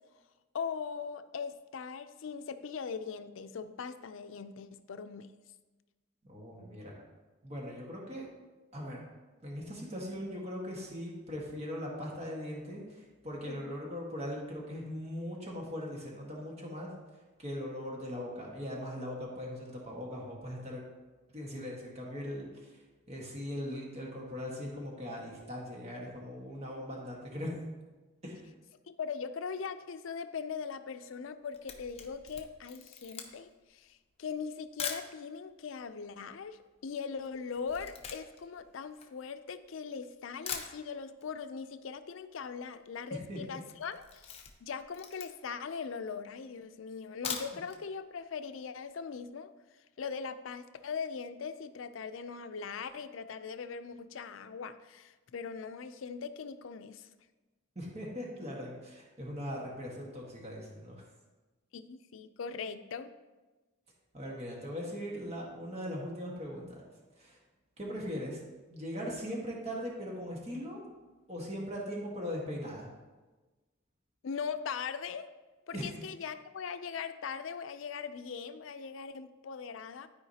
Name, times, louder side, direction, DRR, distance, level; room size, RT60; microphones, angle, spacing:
voice 1, 0.5-5.3 13.5-13.8 28.9-49.5 50.0-57.1 61.7-63.1 74.2-75.3 75.7-80.1, left 6 dB, 80° left, 10 dB, 0.5 m, -40 dB
voice 2, 6.3-6.9 7.4-8.3 8.7-9.0 9.4-16.9 17.4-20.8 21.3-22.5 23.1-27.5 28.2-28.4 43.1-43.4 57.7-61.0 64.1-66.8 67.2-67.4 67.8-68.4 68.7-70.9 71.3-72.9 75.7-76.0, equal, 35° right, -3 dB, 1.5 m, -40 dB
Camera, 31.3-35.1 35.8-35.9 36.1-39.8 40.2-40.3 40.5-41.3 41.6-41.7 42.0-42.1 42.2-42.7 43.0-43.2 43.6-45.6 46.1-46.2 47.0-47.8 48.2-48.3 48.6-48.7, left 6 dB, 30° left, 0.8 m, -42 dB
12.5 x 4.7 x 2.8 m, 1.2 s
head